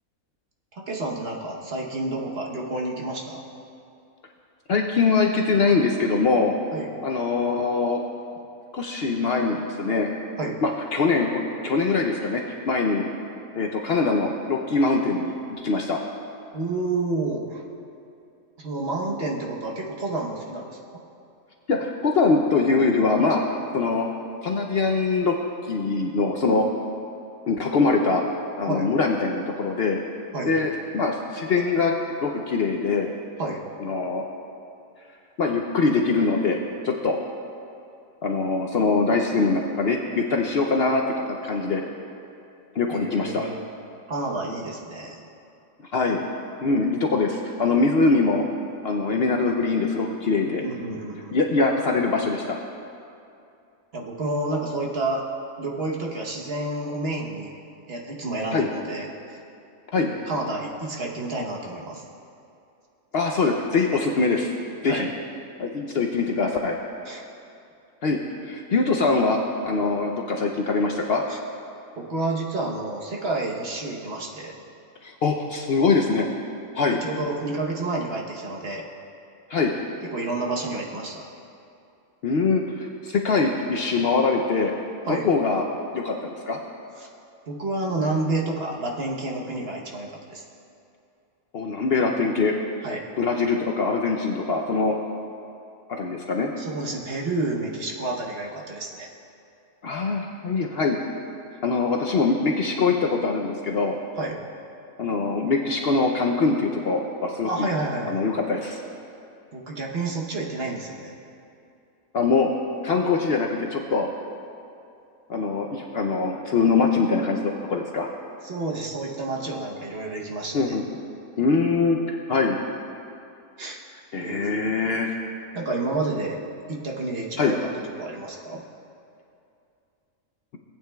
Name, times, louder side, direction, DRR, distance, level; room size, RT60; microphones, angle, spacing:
voice 1, 0.7-3.4 6.7-6.9 10.4-10.6 16.5-17.6 18.6-20.8 28.7-28.9 30.3-30.5 33.4-33.6 42.9-43.6 44.1-45.2 50.6-51.4 53.9-55.2 55.6-57.5 57.9-59.4 60.0-62.0 64.8-65.1 67.0-67.3 71.3-71.4 71.9-74.5 76.8-78.9 80.1-81.3 85.1-85.2 87.0-87.1 87.5-90.4 92.8-93.0 96.6-99.1 104.2-104.4 107.4-108.2 109.5-111.1 118.4-120.6 123.6-123.8 124.2-124.9 125.5-126.4 126.7-127.7 128.0-128.6, right 2 dB, 50° right, -1 dB, 1.1 m, -29 dB
voice 2, 4.7-6.5 7.0-8.0 8.7-10.1 10.6-13.1 13.6-16.0 21.7-23.4 23.7-24.1 24.4-25.3 25.6-26.7 27.5-28.2 28.6-30.0 30.5-31.9 32.2-33.1 33.8-34.2 35.4-37.2 38.2-41.8 42.8-43.5 45.9-46.2 46.6-48.4 48.8-50.6 51.3-52.6 58.5-58.7 59.9-60.1 63.1-64.5 64.8-65.1 65.6-66.8 68.0-71.2 75.0-76.3 76.7-77.0 79.5-79.7 82.2-84.7 85.1-85.6 85.9-86.6 91.5-92.5 93.2-95.0 95.9-96.5 99.8-101.2 101.6-103.9 105.0-107.7 108.1-108.8 112.1-112.5 112.8-114.1 115.3-118.1 120.5-120.8 121.4-122.6 124.1-125.1 127.4-127.5, left 4 dB, 60° left, 1 dB, 0.7 m, -23 dB
18.0 x 8.9 x 2.2 m, 2.6 s
omnidirectional pair, 1.4 m